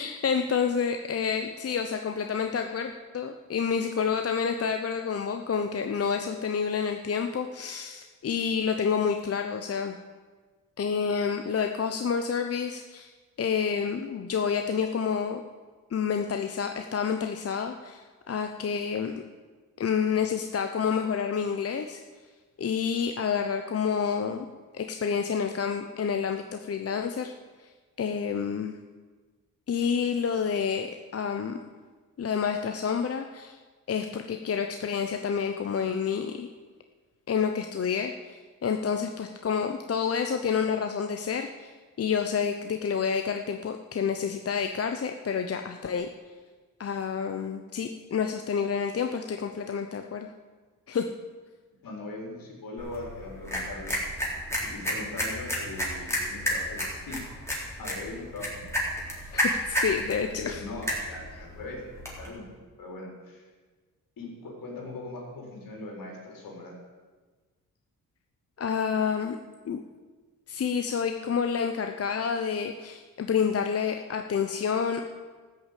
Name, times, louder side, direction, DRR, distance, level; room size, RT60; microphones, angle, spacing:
voice 1, 0.0-9.9 10.8-13.1 13.4-15.4 15.9-19.2 19.8-22.0 22.6-24.5 24.7-27.3 28.0-28.7 29.7-31.6 32.2-33.6 33.9-36.5 37.3-41.7 42.0-46.1 46.8-50.3 50.9-51.1 59.3-60.6 68.6-69.4 69.6-69.8 70.5-75.0, left 6 dB, 45° left, 6 dB, 0.8 m, -29 dB
voice 2, 51.8-53.9 54.6-57.2 57.8-58.7 59.7-59.8 60.2-61.8 62.2-62.5 62.8-63.4 64.2-66.7, left 2 dB, 75° left, -1 dB, 4.1 m, -40 dB
sound 1, 52.8-62.3, equal, 10° left, 3.7 m, -32 dB
14.0 x 6.5 x 8.3 m, 1.4 s
cardioid pair, 110°, 34 cm